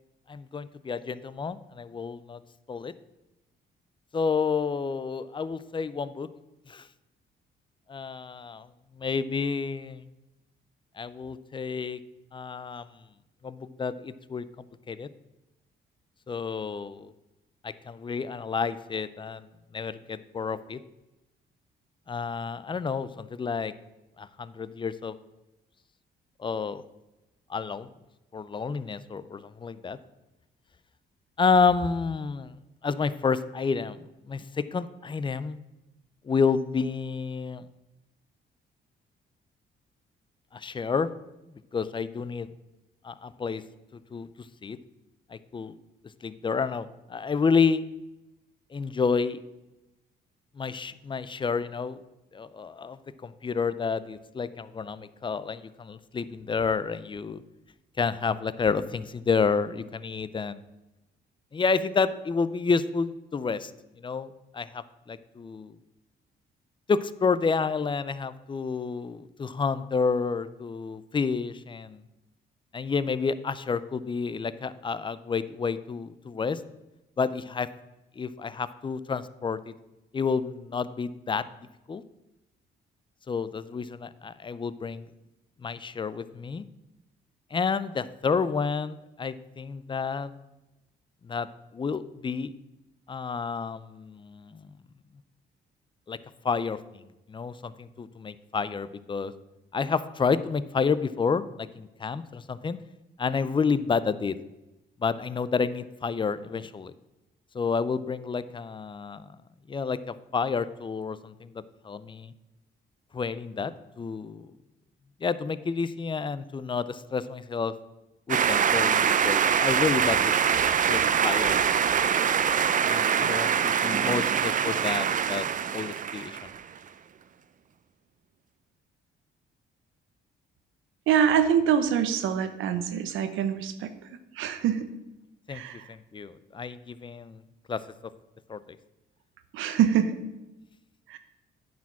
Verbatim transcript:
I'm going to be a gentleman and I will not steal it. So I will say one book. Uh, maybe I will take um, one book that it's really complicated, so I can really analyze it and never get bored of it. Uh, I don't know, something like a hundred years of of alone or loneliness or, or something like that. Um, as my first item, my second item will be a share because I do need a, a place to, to, to sit. I could sleep there. I don't know. I I really enjoy my sh- my share, you know, uh, uh, of the computer that it's like ergonomical and you can sleep in there and you can have like a lot of things in there you can eat and yeah, I think that it will be useful to rest. You know, I have like to to explore the island. I have to to hunt there, to fish, and and yeah, maybe a shore could be like a, a, a great way to to rest. But if I if I have to transport it, it will not be that difficult. So that's the reason I, I I will bring my share with me. And the third one, I think that that will be um, like a fire thing, you know, something to, to make fire because I have tried to make fire before, like in camps or something, and I'm really bad at it. But I know that I need fire eventually, so I will bring like a yeah, like a fire tool or something that help me creating that to yeah to make it easy and to not stress myself with them because I really bad with, with fire and more things for that that all the situation. Yeah, I think those are solid answers. I can respect that. Thank you, thank you. I given classes of the four days.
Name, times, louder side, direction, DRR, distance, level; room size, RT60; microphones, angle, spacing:
voice 1, 0.3-2.4 2.7-2.9 4.1-6.3 6.7-6.9 7.9-8.7 9.0-10.1 11.0-12.0 12.3-12.9 13.4-14.5 14.9-15.1 16.3-17.1 17.6-20.8 22.1-23.7 24.2-25.1 26.4-26.8 27.5-27.9 28.3-30.0 31.4-32.6 32.8-35.6 36.2-37.7 40.5-41.1 41.7-42.5 43.0-43.6 44.1-44.3 44.6-44.8 45.3-45.8 46.2-47.8 48.7-49.4 50.6-52.0 52.3-57.4 58.0-60.6 61.5-63.7 64.0-65.7 66.9-72.0 72.7-76.6 77.2-77.7 78.2-79.7 80.1-81.4 81.9-82.0 83.3-85.1 85.6-86.6 87.5-90.3 91.2-91.5 91.7-92.5 93.1-94.7 96.1-96.2 96.4-99.3 99.7-102.8 103.2-104.4 105.0-106.9 107.5-109.3 109.7-111.5 111.8-112.3 113.1-113.7 114.0-114.5 115.2-117.7 118.3-120.3 120.9-121.8 122.8-125.5 125.7-126.5 135.5-135.6 135.9-137.4 137.7-137.8 138.5-138.8, left 5 dB, 25° left, 15 dB, 0.5 m, -30 dB
sound 1, 118.3-126.6, right 8 dB, 40° right, 0.5 m, -24 dB
voice 2, 131.1-133.9 134.4-134.8 135.5-135.8 139.5-140.2 141.1-141.2, right 8 dB, 85° right, 10 dB, 0.8 m, -24 dB
9.2 x 5.0 x 6.0 m, 1.0 s
cardioid pair, 90°, 20 cm